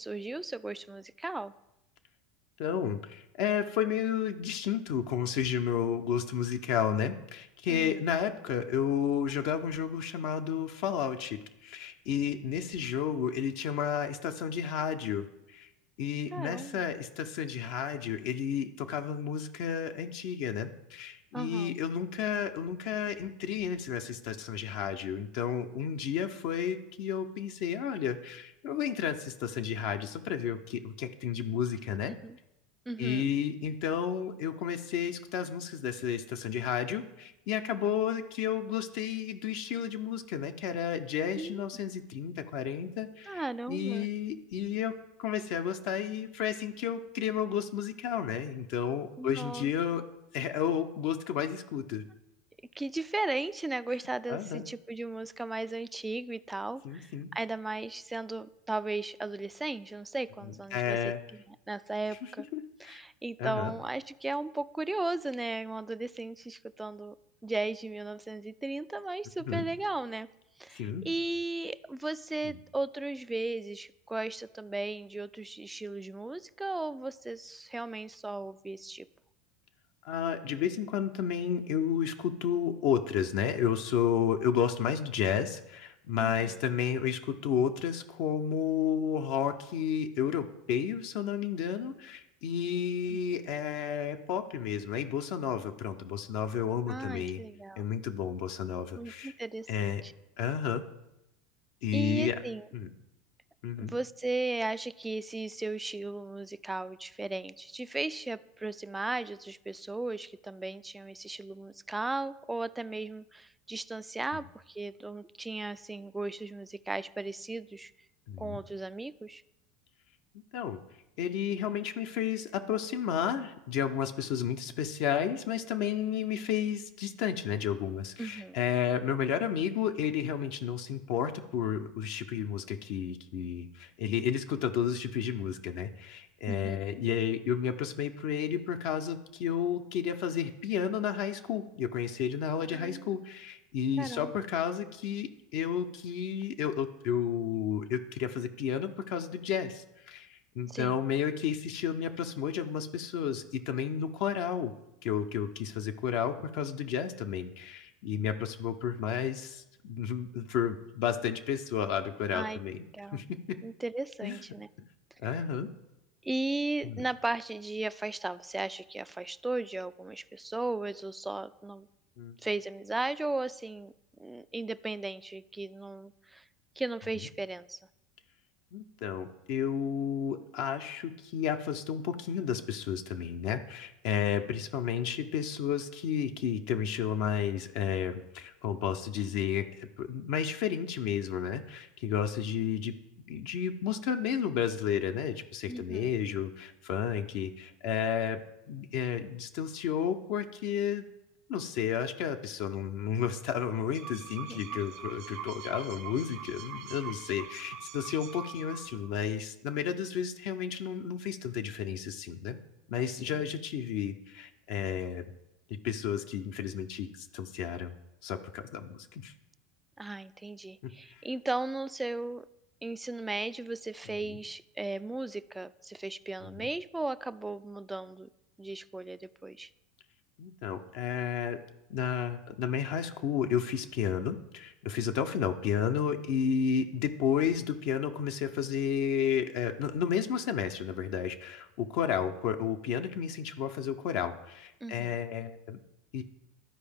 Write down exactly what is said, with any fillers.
Surgiu o seu gosto musical? Então, é, foi meio distinto como surgiu meu gosto musical, né? Que Hum. na época eu jogava um jogo chamado Fallout. E nesse jogo ele tinha uma estação de rádio. E Caramba. nessa estação de rádio ele tocava música antiga, né? E Aham. eu nunca, eu nunca entrei antes nessa estação de rádio. Então, um dia foi que eu pensei, olha, eu vou entrar nessa estação de rádio só para ver o que, o que é que tem de música, né? Uhum. Uhum. E então eu comecei a escutar as músicas dessa estação de rádio e acabou que eu gostei do estilo de música, né? Que era jazz de mil Hum. novecentos e trinta, quarenta. Caramba. E, e eu comecei a gostar e foi assim que eu criei meu gosto musical, né? Então hoje em dia Nossa. eu- é o gosto que eu mais escuto. Que diferente, né, gostar desse Aham, tipo de música mais antigo e tal, sim, sim. ainda mais sendo talvez adolescente, eu não sei quantos anos você É, tinha nessa época. Então, aham, acho que é um pouco curioso, né, um adolescente escutando jazz de mil novecentos e trinta, mas super uhum, legal, né. sim. E você outras vezes gosta também de outros estilos de música ou você s realmente só ouve esse tipo? Ah, de vez em quando também eu escuto outras, né. Eu sou eu gosto mais do jazz, mas Uhum. também eu escuto outras como rock europeu, se eu não me engano, e, eh, pop mesmo, aí bossa nova, pronto, bossa nova eu amo Ai, que também, é legal, muito bom bossa nova. muito interessante. É, aham. E E assim, hum, uhum. você acha que esse seu estilo musical diferente te fez te aproximar de outras pessoas que também tinham esse estilo musical, ou até mesmo distanciar, porque não tinha, assim, gostos musicais parecidos com Uhum. outros amigos? Então, ele realmente me fez aproximar de algumas pessoas muito especiais, mas também me me fez distante, né, de algumas. Uhum. Eh, meu melhor amigo, ele realmente não se importa por os tipos de música que que ele ele escuta todos os tipos de música, né. Uhum. Eh, e aí eu me aproximei por ele por causa que eu queria fazer piano na high school, e eu conheci ele na aula de high Ah, school. E só caramba. por causa que eu que eu eu eu eu queria fazer piano por causa do jazz. Então, Sim. meio que esse estilo me aproximou de algumas pessoas. E também no coral, que eu que eu quis fazer coral por causa do jazz também. E me aproximou por mais por bastante pessoa lá do coral Ai, que também. legal. Interessante, né. Aham. E na Hum. parte de afastar, você acha que afastou de algumas pessoas ou só não Hum. fez amizade ou assim, hum, independente que não que não fez Uhum. diferença? Então, eu acho que afastou um pouquinho das pessoas também, né, eh, principalmente pessoas que que têm um estilo mais, eh, como posso dizer, mais diferente mesmo, né, que gosta de de de música mesmo brasileira, né, tipo Uhum. sertanejo, funk, eh eh, distanciou porque, não sei, eu acho que a pessoa não não gostava muito, assim, que que eu co que eu colocava música, eu não sei. Distanciou um pouquinho assim, mas na maioria das vezes realmente não não fez tanta diferença assim, né. Mas já já tive, eh, de pessoas que infelizmente distanciaram só por causa da música. Ah, entendi. Então no seu ensino médio você Uhum, fez, eh, música? Você fez piano uhum. mesmo ou acabou mudando de escolha depois? Então, eh, na na minha high school eu fiz piano, eu fiz até o final piano e depois do piano eu comecei a fazer, eh, no no mesmo semestre na verdade, o coral, o co o piano que me incentivou a fazer o coral. Uhum. Eh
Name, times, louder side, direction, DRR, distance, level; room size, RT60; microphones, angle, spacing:
voice 1, 0.0-1.5 7.7-8.0 16.3-16.8 21.3-21.8 32.1-32.4 32.9-33.2 41.4-41.7 43.3-44.1 49.2-49.7 52.7-61.0 61.7-62.4 62.8-67.2 67.4-70.3 70.6-79.1 86.2-86.6 93.1-93.2 96.9-97.9 99.0-100.1 101.9-102.6 103.8-117.9 118.4-119.4 128.2-128.6 136.5-136.8 142.7-143.0 144.0-144.3 150.7-151.0 162.3-162.6 162.9-163.2 163.6-164.7 166.2-171.9 172.4-173.9 174.2-176.4 176.8-177.8 195.7-196.1 204.5-204.6 220.0-222.5 222.8-228.3 228.6-229.7 244.8-245.1, right 2 dB, 10° right, 14 dB, 0.3 m, -36 dB
voice 2, 2.6-15.7 16.0-32.1 33.0-44.9 45.2-50.0 50.3-52.0 54.3-54.6 56.8-57.3 60.4-61.2 62.1-63.0 63.4-63.7 69.5-69.7 70.7-71.1 72.4-72.6 80.0-97.4 97.8-99.3 99.7-100.0 100.4-100.8 101.8-102.4 102.7-102.9 103.6-103.9 118.3-118.6 120.5-120.8 121.2-154.7 155.0-162.8 163.1-163.2 164.2-164.4 165.2-165.7 166.8-167.0 172.2-172.4 178.7-192.9 193.2-201.1 201.5-212.6 212.9-215.3 215.7-217.9 218.2-219.3 221.1-221.2 224.2-224.4 226.4-226.6 230.4-231.6 231.9-245.8 246.1-246.2, left 8 dB, 65° left, 6 dB, 0.5 m, -32 dB
sound 1, 203.7-209.1, right 9 dB, 70° right, 1.2 m, -43 dB
12.5 x 4.6 x 3.5 m, 0.88 s
hypercardioid pair, 90°, 0 cm